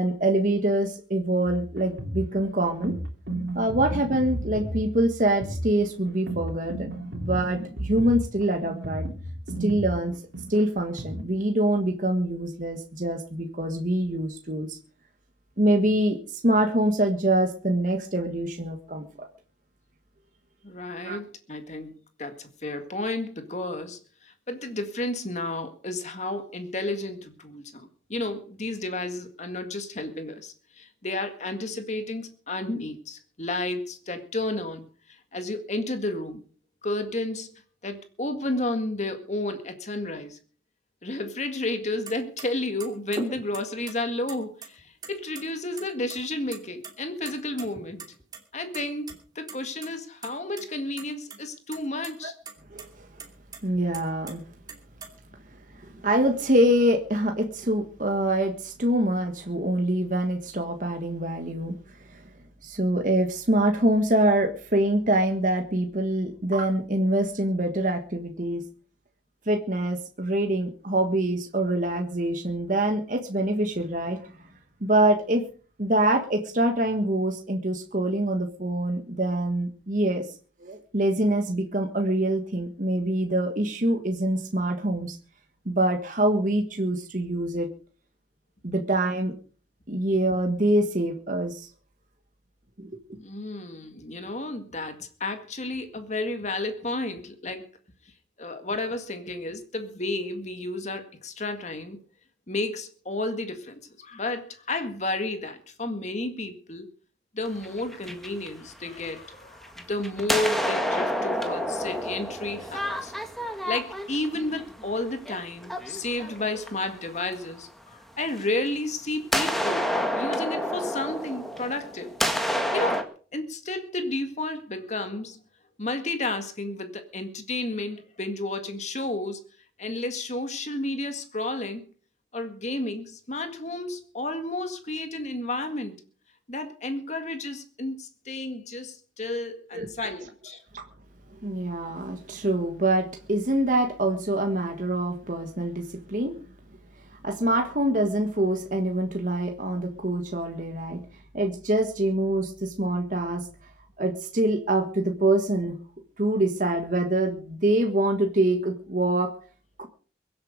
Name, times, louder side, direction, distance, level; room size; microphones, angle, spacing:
voice 1, 0.0-2.9 3.5-9.0 9.6-10.2 10.5-14.8 15.6-19.3 21.0-21.2 52.2-52.3 52.7-52.9 53.6-54.4 55.8-61.7 62.1-62.2 62.6-68.6 69.5-74.3 74.8-75.4 75.8-80.3 80.6-85.2 85.6-87.7 88.6-89.3 89.9-91.7 92.8-92.9 139.7-140.1 140.7-140.8 141.4-146.3 147.2-151.0 151.3-153.4 154.0-155.8 156.2-159.3 159.8-159.9, right 1 dB, 45° right, 1.5 m, -25 dB
sound 1, 1.5-11.2, right 1 dB, 75° right, 3.2 m, -33 dB
voice 2, 20.6-36.4 36.8-37.5 37.8-40.4 41.0-48.0 48.5-49.1 49.4-52.3 93.2-97.7 98.4-102.0 102.5-106.9 107.3-113.2 113.4-122.1 122.7-125.4 125.8-129.4 129.8-131.8 132.3-136.0 136.5-140.6, left 2 dB, 40° left, 1.9 m, -32 dB
sound 2, 42.1-42.2 42.4-42.5 42.8-43.9 44.3-45.1 45.4-45.5 45.8-46.2 46.5-46.9 47.3-48.4 48.7-49.2 49.5-49.6 49.8-49.9 50.2-50.6 51.0-51.4 51.7-52.1 52.5-52.6 52.8-52.9 53.2-54.3 54.7-55.1, right 4 dB, 20° right, 2.7 m, -39 dB
sound 3, 107.5-109.2 109.6-116.9 118.4-118.5 119.3-123.0, equal, ahead, 1.7 m, -29 dB
23.5 x 8.7 x 5.1 m
head